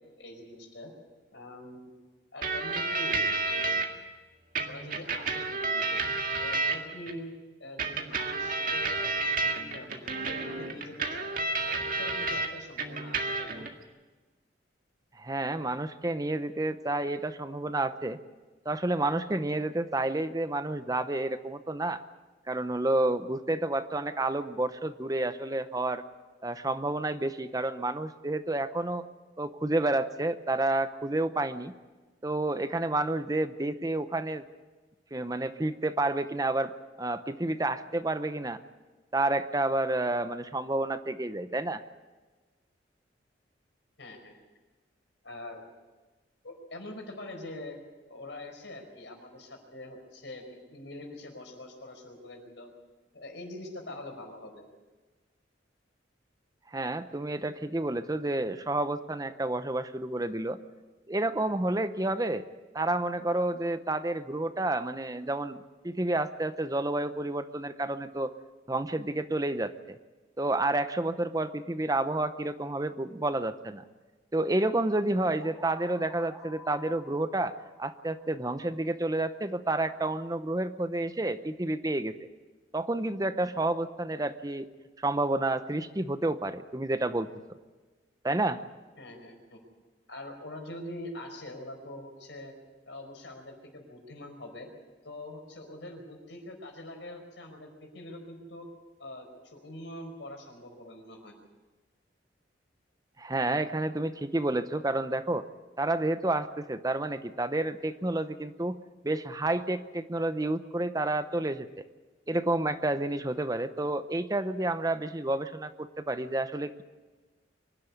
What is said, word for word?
এই জিনিসটা হ্যাঁ, মানুষকে নিয়ে যেতে চাই এটা সম্ভাবনা আছে। তো আসলে মানুষকে নিয়ে যেতে চাইলেই যে মানুষ যাবে এরকমও তো না। কারণ হলো, বুঝতেই তো পারছো, অনেক আলোক বর্ষ দূরে আসলে হওয়ার আহ, সম্ভাবনাই বেশি। কারণ মানুষ যেহেতু এখনো ও খুঁজে বেড়াচ্ছে, তারা খুঁজেও পায়নি। তো এখানে মানুষ যে বেঁচে ওখানে ফে- মানে ফিরতে পারবে কিনা, আবার আহ, পৃথিবীতে আসতে পারবে কিনা, তার একটা আবার আহ, মানে সম্ভাবনা থেকেই যায়, তাই না? হ্যাঁ, হ্যাঁ। আর ও- এমন হতে পারে যে ওরা এসে আর কি আমাদের সাথে হচ্ছে মিলেমিশে বসবাস করা শুরু করে দিল। এই জিনিসটা তাহলে ভালো হবে। হ্যাঁ, তুমি এটা ঠিকই বলেছো যে সহাবস্থানে একটা বসবাস শুরু করে দিল। এরকম হলে কি হবে, তারা মনে করো যে তাদের গ্রহটা মানে, যেমন পৃথিবী আস্তে আস্তে জলবায়ু পরিবর্তনের কারণে তো ধ্বংসের দিকে চলেই যাচ্ছে। তো আর একশো বছর পর পৃথিবীর আবহাওয়া কিরকম হবে ব- বলা যাচ্ছে না। তো এরকম যদি হয় যে তাদেরও দেখা যাচ্ছে যে তাদেরও গ্রহটা আস্তে আস্তে ধ্বংসের দিকে চলে যাচ্ছে, তো তারা একটা অন্য গ্রহের খোঁজে এসে পৃথিবী পেয়ে গেছে, তখন কিন্তু একটা সহাবস্থানের আর কি সম্ভাবনা সৃষ্টি হতেও পারে, তুমি যেটা বলতেছো, তাই না? হ্যাঁ, হ্যাঁ, হ্যাঁ। আর ওরা যদি আসে, ওরা তো হচ্ছে অবশ্যই আমাদের থেকে বুদ্ধিমান হবে। তো হচ্ছে ওদের বুদ্ধিকে কাজে লাগায় হচ্ছে আমাদের পৃথিবীরও কিন্তু আহ কিছু উন্নয়ন করা সম্ভব হবে মনে হয়। হ্যাঁ, এখানে তুমি ঠিকই বলেছো। কারণ দেখো, তারা যেহেতু আসতেছে, তার মানে কি তাদের টেকনোলজি কিন্তু বেশ হাইটেক টেকনোলজি ইউজ করেই তারা চলে এসেছে, এরকম একটা জিনিস হতে পারে। তো এইটা যদি আমরা বেশি গবেষণা করতে পারি যে আসলে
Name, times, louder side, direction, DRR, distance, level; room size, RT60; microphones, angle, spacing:
voice 1, 0.2-0.9 1.3-1.9 2.3-3.7 4.7-6.0 6.4-7.3 7.6-11.3 11.7-13.7 44.0-44.4 45.2-45.7 46.4-47.8 48.1-52.7 53.1-54.7 89.0-89.6 90.1-92.5 92.9-94.7 95.0-98.7 99.0-101.3, left 1 dB, 85° left, 3 dB, 4.9 m, -44 dB
sound 1, 2.4-3.9 4.6-7.1 7.8-12.5 12.8-13.7, right 3 dB, 50° right, 1.9 m, -30 dB
voice 2, 15.2-18.2 18.6-22.0 22.5-26.0 26.4-29.0 29.4-31.7 32.2-34.4 35.1-36.7 37.0-38.6 39.1-41.8 56.7-60.6 61.1-62.4 62.7-68.3 68.7-70.0 70.4-73.8 74.3-77.5 77.8-82.1 82.7-84.7 85.0-87.3 88.2-88.6 103.2-105.5 105.8-111.7 112.3-116.8, right 2 dB, 20° right, 11 dB, 0.7 m, -30 dB
sound 2, 75.4-79.2, left 2 dB, ahead, 4.5 m, -52 dB
24.5 x 12.0 x 9.7 m, 1.3 s
head